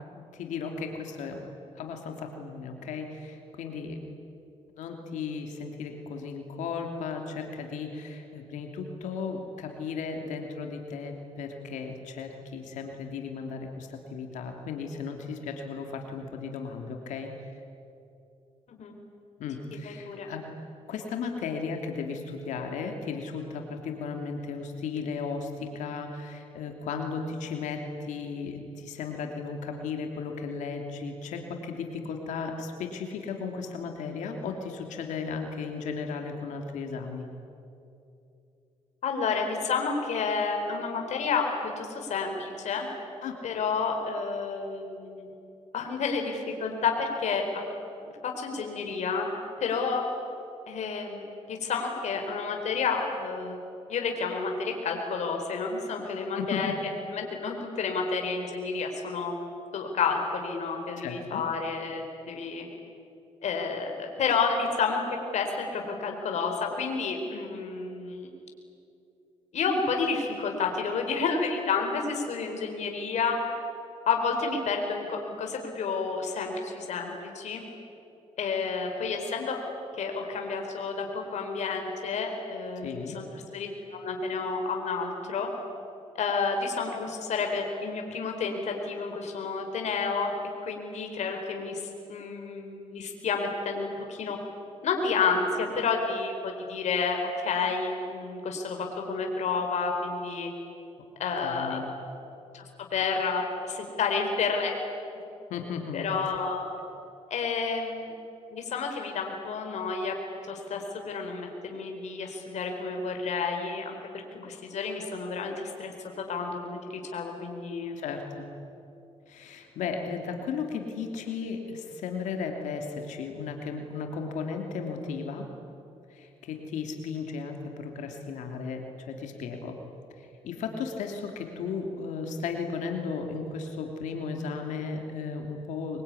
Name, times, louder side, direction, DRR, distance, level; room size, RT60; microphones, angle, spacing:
voice 1, 0.3-1.4 1.7-4.0 4.8-17.3 19.4-20.5 20.9-37.3 43.2-43.4 56.3-56.6 61.0-61.4 82.8-83.2 101.4-101.9 105.5-106.1 118.0-118.5 119.3-125.5 126.1-129.8 130.2-136.0, left 5 dB, 90° left, 3 dB, 2.9 m, -35 dB
voice 2, 19.8-20.3 39.0-41.4 41.8-42.9 43.4-45.3 45.7-47.4 48.2-49.3 49.6-50.0 50.7-53.6 53.9-59.3 59.7-62.7 63.4-65.0 65.3-68.3 69.5-73.4 74.1-77.6 78.4-79.6 79.9-83.3 83.5-85.5 86.1-90.3 90.6-91.8 92.1-94.4 94.8-100.5 101.2-101.8 102.5-102.6 102.9-104.7 105.9-106.6 107.3-108.1 108.5-110.1 110.5-114.0 114.3-115.9 116.3-118.0, left 5 dB, 70° left, 3 dB, 4.5 m, -30 dB
24.0 x 23.5 x 9.8 m, 2.7 s
cardioid pair, 85°, 12 cm